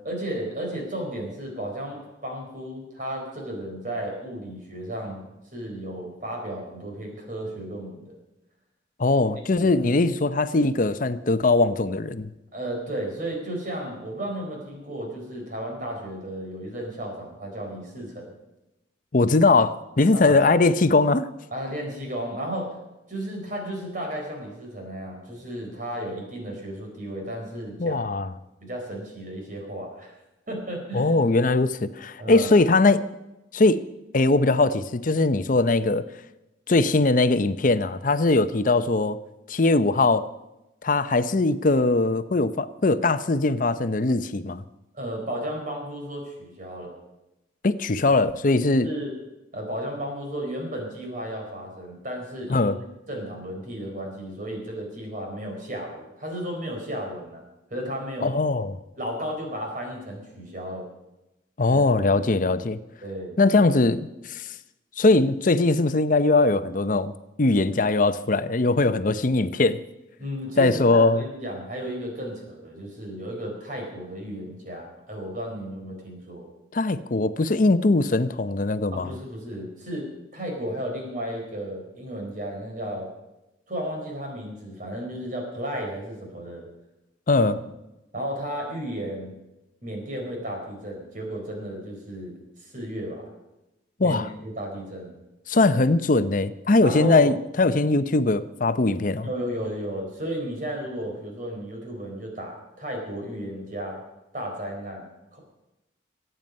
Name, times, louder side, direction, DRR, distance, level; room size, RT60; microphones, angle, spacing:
voice 1, 0.0-8.1 9.5-9.7 12.5-18.3 20.1-20.4 21.5-22.8 23.1-28.0 28.6-30.2 30.5-31.1 32.2-32.5 44.9-46.9 48.8-49.1 49.5-52.8 53.1-58.3 59.0-60.9 61.7-62.0 63.0-63.3 70.2-76.5 78.9-83.1 83.7-86.7 87.4-87.5 88.1-89.3 89.8-93.3 94.0-95.1 96.8-97.3 99.2-104.0 104.3-105.4, equal, 45° right, 1 dB, 4.5 m, -34 dB
voice 2, 9.0-12.3 19.1-21.2 27.8-28.3 30.9-33.0 33.5-33.8 34.1-36.0 36.7-39.2 39.5-40.3 40.8-44.6 47.6-48.9 52.5-52.8 58.2-58.8 61.6-62.8 63.4-64.5 65.0-67.1 67.4-69.8 70.6-71.2 76.7-79.1 87.3-87.6 94.0-94.3 95.5-99.3, left 3 dB, 45° left, 13 dB, 0.7 m, -21 dB
24.0 x 9.1 x 5.4 m, 0.98 s
head